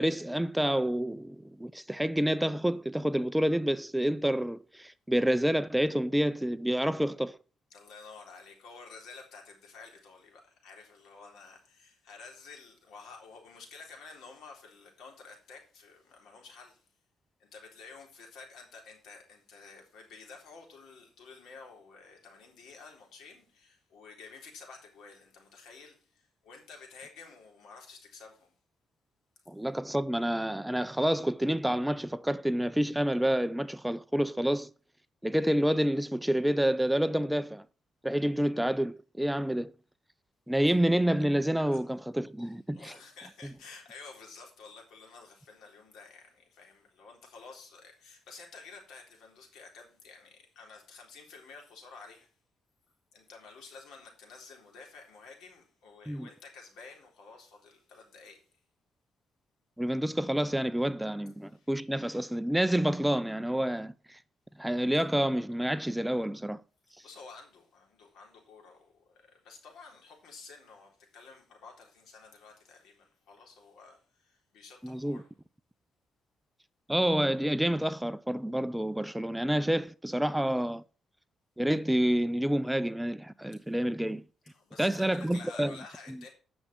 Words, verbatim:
باريس امتع و... وتستحق انها تاخد تاخد البطوله دي، بس انتر بالرزاله بتاعتهم ديت بيعرفوا يخطفوا. الله ينور عليك، هو الرزاله بتاعت الدفاع الايطالي بقى، عارف اللي هو انا هرزل وه... والمشكله كمان ان هم في الكاونتر اتاك ما لهمش حل. انت بتلاقيهم في فجاه انت انت انت بيدافعوا طول طول ال مية وتمانين دقيقه الماتشين وجايبين فيك سبعة اجوال، انت متخيل؟ وانت بتهاجم وما عرفتش تكسبهم. والله كانت صدمه. انا انا خلاص كنت نمت على الماتش، فكرت ان مفيش امل بقى، الماتش خلص خلاص. لقيت الواد اللي اسمه تشيربي ده ده الواد ده مدافع راح يجيب جون التعادل. ايه يا عم ده؟ نايمني ننا ابن اللذينه وكان خاطفني. ايوه بالظبط والله، كلنا اتغفلنا اليوم ده يعني، فاهم اللي هو انت خلاص. بس انت التغييره بتاعت ليفاندوسكي اكاد يعني انا خمسين في المية الخساره عليها. انت مالوش لازمه انك تنزل مدافع مهاجم و... وانت كسبان وخلاص فاضل ثلاث دقايق. ليفاندوسكي خلاص يعني بيودع، يعني ما فيهوش نفس اصلا، نازل بطلان يعني. هو اللياقه مش ما عادش زي الاول بصراحه. بص هو عنده عنده عنده كوره و... بس طبعا حكم السن، هو بتتكلم أربعة وتلاتين سنه دلوقتي تقريبا، خلاص هو بيشطب كوره. اه هو جاي متاخر برضه برشلونه يعني. انا شايف بصراحه يا ريت نجيبوا مهاجم يعني في الايام الجايه. كنت عايز اسالك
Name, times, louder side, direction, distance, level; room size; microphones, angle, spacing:
voice 1, 0.0-7.4 29.5-34.7 35.2-37.6 38.0-39.7 40.5-42.9 56.1-56.3 59.8-64.2 64.6-66.6 74.8-75.2 76.9-80.8 81.6-84.2 84.8-85.7 86.1-86.2, right 1 dB, 5° right, 0.4 m, -28 dB
voice 2, 7.7-16.9 17.4-28.5 42.4-52.3 53.1-58.5 61.5-61.7 67.0-75.3 84.5-86.3, left 4 dB, 85° left, 3.8 m, -51 dB
9.5 x 6.3 x 6.0 m
cardioid pair, 120°, 0 cm